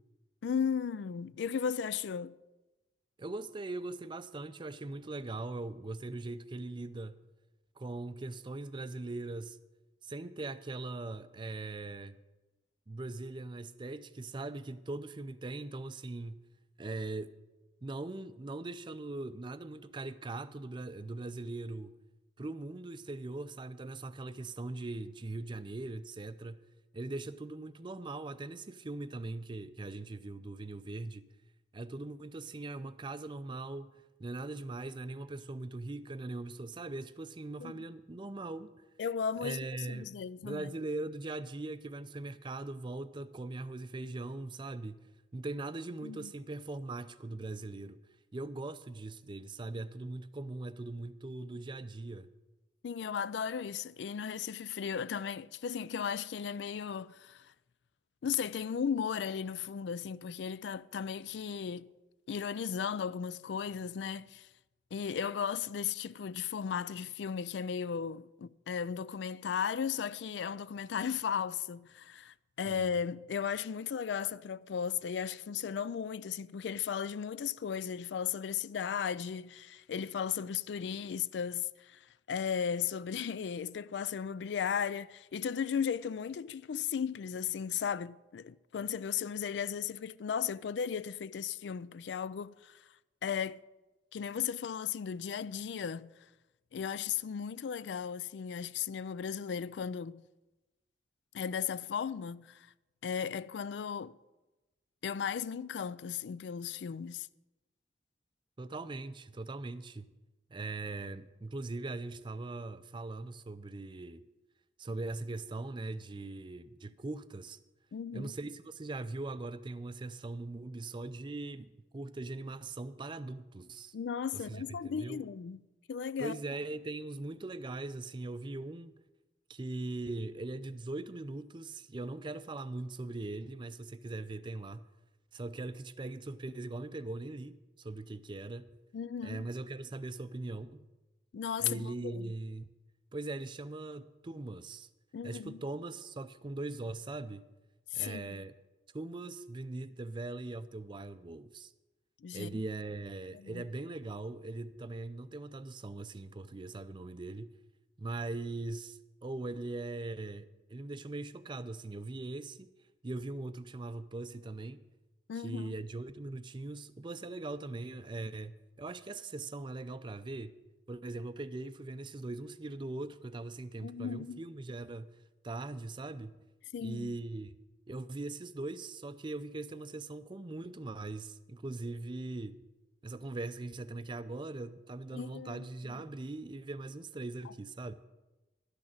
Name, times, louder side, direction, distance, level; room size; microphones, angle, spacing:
voice 1, 0.4-2.4 37.6-37.8 39.0-39.6 39.9-40.7 46.0-46.3 52.8-57.5 58.2-61.9 62.3-64.5 64.9-92.8 93.2-93.6 94.1-96.1 96.7-100.2 101.3-102.7 103.0-104.1 105.0-107.3 117.9-118.3 123.9-125.6 125.9-126.4 138.9-139.5 141.3-142.3 145.1-145.6 147.9-148.4 152.2-152.6 153.3-153.7 165.3-165.7 173.8-174.4 176.7-177.2 185.1-186.0 187.4-187.5, left 7 dB, 80° left, 0.4 m, -36 dB
voice 2, 3.2-7.2 7.8-9.6 10.0-12.2 12.9-16.4 16.8-17.4 17.8-21.9 22.4-26.7 26.9-31.3 31.7-33.9 34.2-38.7 39.4-40.1 40.4-45.1 45.3-48.0 48.3-52.3 72.7-72.9 108.6-110.1 110.5-114.2 114.8-117.6 118.1-121.7 121.9-123.9 124.3-125.2 126.2-129.0 129.5-134.8 135.3-138.7 139.2-140.8 141.6-142.7 143.1-144.9 145.2-147.5 147.9-148.5 148.9-151.7 152.3-157.5 158.0-162.7 163.0-164.8 165.3-170.6 170.9-176.3 176.8-177.6 177.9-182.6 183.0-187.9, right 2 dB, 25° right, 0.4 m, -41 dB
12.0 x 6.3 x 8.8 m
head